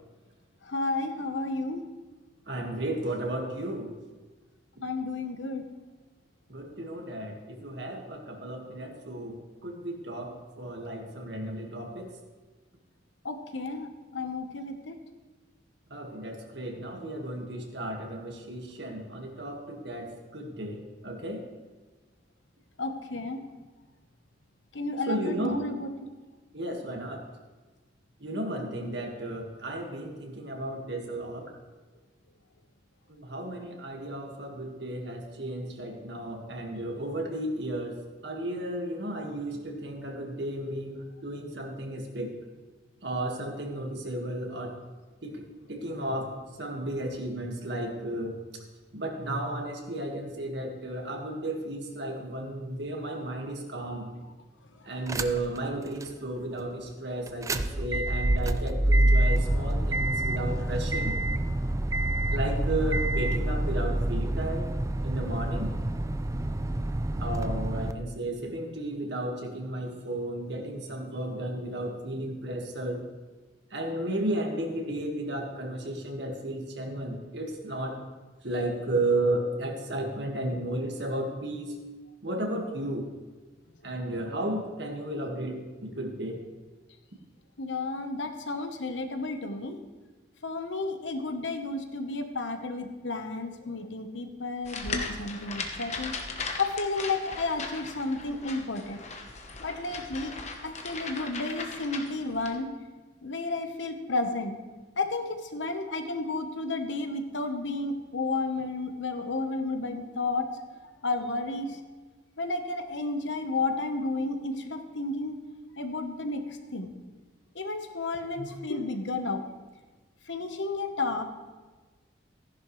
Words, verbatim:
Hi, how are you? I'm great. What about you? I'm doing good. Good to know that. If you have a couple of minutes, so could we talk for like some randomly topics? Okay, I'm okay with it. Okay, that's great. Now we are going to start a conversation on the topic that's good day. Okay? Okay. Can you So you elaborate more know, about it? yes, why not? You know one thing that uh, I have been thinking about this a lot. How many idea of a good day has changed right now and uh, over the years. Earlier, you know, I used to think a good day mean doing something is big or something noticeable or tick, ticking off some big achievements like uh, but now honestly I can say that uh, a good day feels like one where my mind is calm and uh, my routines flow without stress, I can say, and I get to enjoy small things without rushing, like uh, waking up without feeling tired in the morning, or I can say sipping tea without checking my phone, getting some work done without feeling pressured, and maybe ending the day with a conversation that feels genuine. It's not like uh, excitement anymore, it's about peace. What about you? And uh, how can you elaborate the good day? Yeah, that sounds relatable to me. For me, a good day used to be a packed with plans, meeting people, doing something exciting, or feeling like I achieved something important. But lately, I feel a good day is simply one where I feel present. I think it's when I can go through the day without being overwhelmed, overwhelmed by thoughts or worries, when I can enjoy what I'm doing instead of thinking about the next thing. Even small wins feel bigger now. Finishing a task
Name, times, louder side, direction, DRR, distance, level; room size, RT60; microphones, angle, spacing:
voice 1, 0.6-1.8 4.8-5.6 13.2-15.0 22.8-23.4 24.7-26.1 54.2-54.3 87.6-89.8 90.4-96.1 96.6-99.0 99.6-100.3 100.6-102.7 103.2-104.6 105.0-110.5 111.0-111.8 112.4-115.4 115.8-116.9 117.5-119.4 120.3-121.2, left 3 dB, 85° left, 6 dB, 1.2 m, -32 dB
voice 2, 2.5-3.9 6.5-12.1 15.9-21.4 25.1-25.6 26.5-27.2 28.2-31.5 33.1-42.3 43.0-44.7 45.2-45.4 45.7-46.3 46.6-48.4 48.9-54.1 54.9-61.1 62.3-64.7 65.0-65.7 67.2-73.0 73.7-78.0 78.4-81.8 82.2-83.1 83.8-86.4 118.4-118.5, right 1 dB, 65° right, 2 dB, 1.8 m, -33 dB
sound 1, 55.1-55.6 56.0-56.1 57.3-67.9, right 1 dB, 15° right, 0.4 m, -27 dB
sound 2, 94.6-102.5, left 4 dB, 40° left, 1.1 m, -38 dB
14.5 x 10.5 x 3.3 m, 1.3 s
head